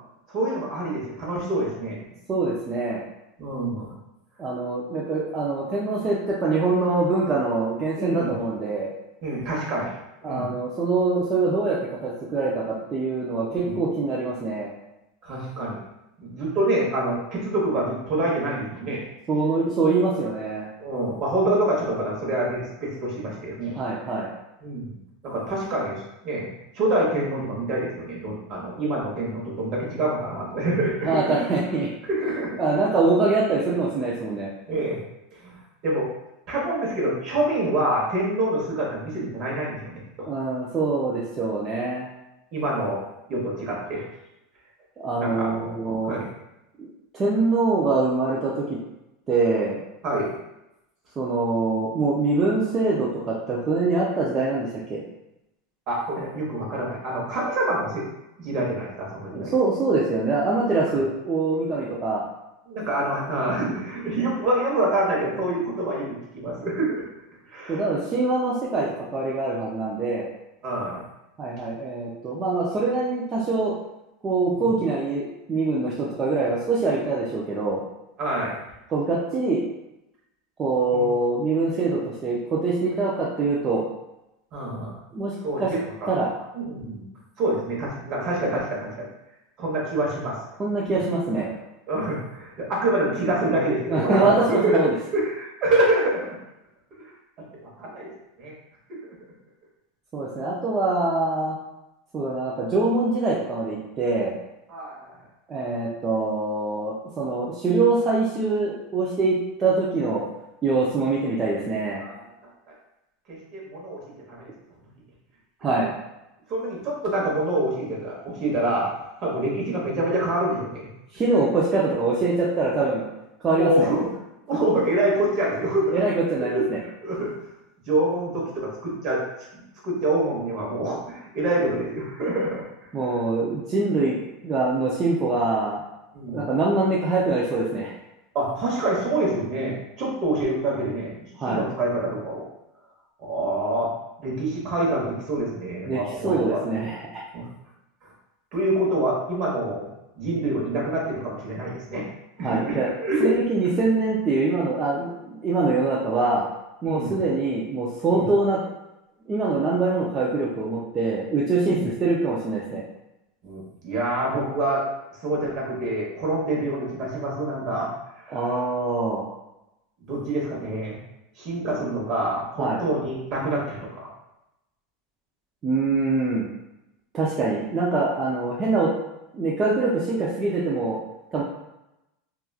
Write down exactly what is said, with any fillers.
そういうのもありですよ。楽しそうですね。そうですね。うん。あのやっぱりあの天皇制ってやっぱ日本の文化の源泉だと思うんで、うん、うん、確かに。あのそのそれがどうやって形作られたかっていうのは結構気になりますね。確かに。ずっとね、あの血族が途絶えてないんですね。そうそう言いますよね。うん、まあ本当とかちょっとまだそれは別としまして、ね。はいはい。うん。だから確かにね、初代天皇とかみたいですよね。あの今の天皇とどんだけ違うのかなって。ああ、確かに。あ、なんか面影あったりするかもしれないですもんね。ええ。でも、多分ですけど、庶民は天皇の姿を見せてもらえないんですよね。あ、そうでしょうね。今の世と違って。あの、はい、天皇が生まれた時って、はい、そのもう身分制度とかってそれにあった時代なんでしたっけ？あ、これよくわからない。あの神様の時代じゃないですか、その時代。そう、そうですよね。アマテラス大神とか。なんかあの、よくわかんないけど、そういう言葉よく聞きます。多分神話の世界と関わりがあるはずなんで、ああ、はいはい、えーとまあ、まあそれなりに多少こう高貴な身分の人とかぐらいは少しはいたでしょうけど、はい、こうがっちりこう身分制度として固定していたのかというと、うん、もしかしたら、うん、そうですね、確かに確かに確かにそんな気はします。そんな気はしますね。うん、あくまでも気がするだけですけど。私もそうです。そうですね、あとは、そうだな、なんか縄文時代とかまで行って、えっと、その狩猟採集をしていった時の様子も見てみたいですね。決して物を教えてダメです、その時。はい。その時ちょっとなんか物を教えてたら、教えたら、多分歴史がめちゃめちゃ変わるんですよね。火の起こし方とか教えちゃったら多分変わりますね。もうえらいこっちゃですよ。えらいこっちゃになりますね。縄文土器とか作っちゃう。作っちゃおうもんにはもうえらいことですよ。もう人類がの進歩がなんか何万年か早くなりそうですね。あ、確かにそうですよね。ちょっと教えるだけでね、火の使い方とかを。ああ、歴史改ざんできそうですね。できそうですね。ということは、今の人類はいなくなっているかもしれないですね。はい。西暦にせんねんっていう今のあ今の世の中は、もうすでにもう相当な、うん今の何倍もの科学力を持って宇宙進出してるかもしれないですね。うん、いやー、僕はそうじゃなくて滅んでるような気がします。なんか、あどっちですかね。進化するのか、本当になくなってるのか。はい、うーん、確かに、なんかあの変な、ね、科学力進化しすぎてても、多分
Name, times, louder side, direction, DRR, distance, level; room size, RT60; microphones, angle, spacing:
voice 1, 0.3-2.0 3.4-3.9 8.0-8.4 9.2-9.9 10.2-10.5 13.7-13.8 15.2-15.8 16.2-19.0 20.8-23.8 24.6-31.5 32.1-32.6 34.7-35.0 35.4-35.6 35.8-36.1 36.5-40.3 42.5-43.0 43.3-44.0 45.2-45.7 46.0-46.3 50.0-50.4 55.9-58.0 58.4-59.5 60.9-61.0 62.7-67.0 67.5-67.8 70.6-71.0 74.5-74.6 78.2-78.6 80.9-81.1 84.5-85.0 85.4-86.1 86.5-87.1 87.4-89.1 89.6-90.4 90.9-91.0 91.9-94.8 95.1-96.4 97.8-98.1 98.4-98.5 98.9-99.0 104.7-105.1 112.0-112.3 113.3-114.0 114.3-114.5 116.5-118.9 119.2-120.9 123.5-124.1 124.5-126.0 127.0-127.3 127.9-129.2 129.5-132.6 136.1-136.5 138.3-141.2 141.5-142.5 143.2-143.9 144.2-146.6 147.3-147.5 148.5-149.9 150.2-152.1 152.4-153.3 156.8-157.2 158.1-158.3 161.7-161.9 163.4-164.8 165.2-167.9 168.2-168.4 170.1-171.0 171.4-173.9, right 1 dB, 45° right, -3 dB, 1.0 m, -26 dB
voice 2, 2.3-3.0 4.4-8.9 10.2-14.7 19.3-20.7 23.7-24.3 31.0-31.9 32.6-34.5 40.3-42.1 45.0-46.2 46.8-46.9 47.1-48.6 49.3-49.8 51.2-55.0 59.3-62.2 67.7-70.3 71.4-73.7 74.2-77.8 78.9-79.6 80.6-83.8 85.1-85.7 86.1-86.3 90.6-91.5 93.9-94.9 100.1-101.6 102.1-104.3 105.5-110.2 110.6-112.0 115.6-115.9 121.1-123.1 123.4-123.9 125.9-126.8 132.9-135.8 136.3-137.9 141.4-141.6 145.8-146.0 146.2-147.1 152.4-152.9 153.2-156.5 156.8-158.6 159.3-162.8 168.3-169.2 172.6-172.8 175.6-176.5 177.1-178.9 179.3-181.0 181.3-181.4, right 3 dB, 25° right, -6 dB, 0.5 m, -24 dB
2.9 x 2.3 x 2.3 m, 0.91 s
supercardioid pair, 135°, 0 cm